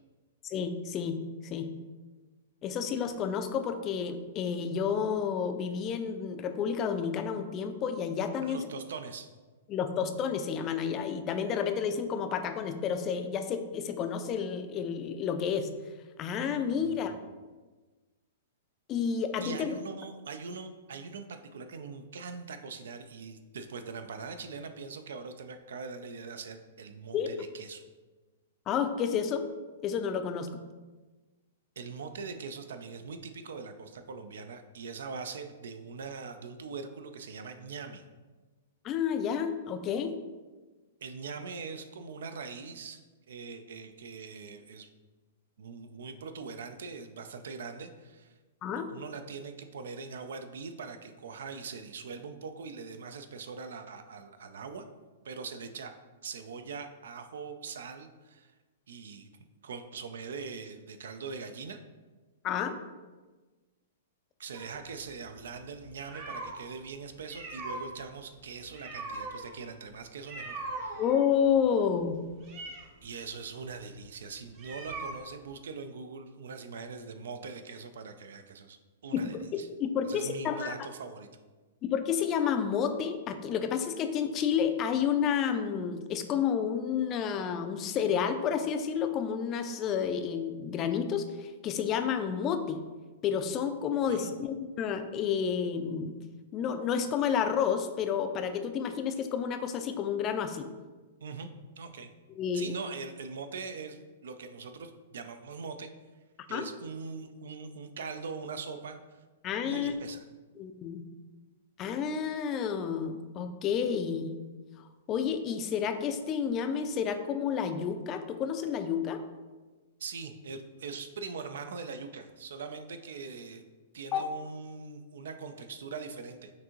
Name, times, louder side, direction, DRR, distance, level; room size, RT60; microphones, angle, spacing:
voice 1, 0.4-1.2 1.4-1.7 2.6-8.7 9.7-15.7 16.2-17.1 18.9-19.7 27.1-27.3 28.7-29.5 29.8-30.6 38.8-40.2 48.6-48.9 62.4-62.8 71.0-72.2 79.1-80.7 81.8-92.8 93.2-96.1 96.5-100.7 102.4-102.8 106.5-106.7 109.4-109.9 110.6-111.0 111.8-114.3 115.1-119.2 124.1-124.2, left 7 dB, 30° left, 8 dB, 0.3 m, -30 dB
voice 2, 8.4-9.3 16.8-17.3 19.4-27.8 31.8-38.0 41.0-43.0 43.3-44.9 45.6-48.3 48.7-54.9 55.2-55.9 56.2-58.5 58.9-59.3 59.6-61.8 64.4-70.9 73.0-79.7 80.1-81.3 94.1-94.3 101.2-101.5 101.8-102.1 102.5-105.9 106.5-109.0 109.6-110.2 120.0-123.6 123.9-126.5, right 5 dB, 80° right, 8 dB, 0.4 m, -42 dB
sound 1, 64.5-66.7 67.1-75.5, right 2 dB, 35° right, 0.8 m, -41 dB
5.9 x 2.6 x 2.9 m, 1.3 s
hypercardioid pair, 140°, 0 cm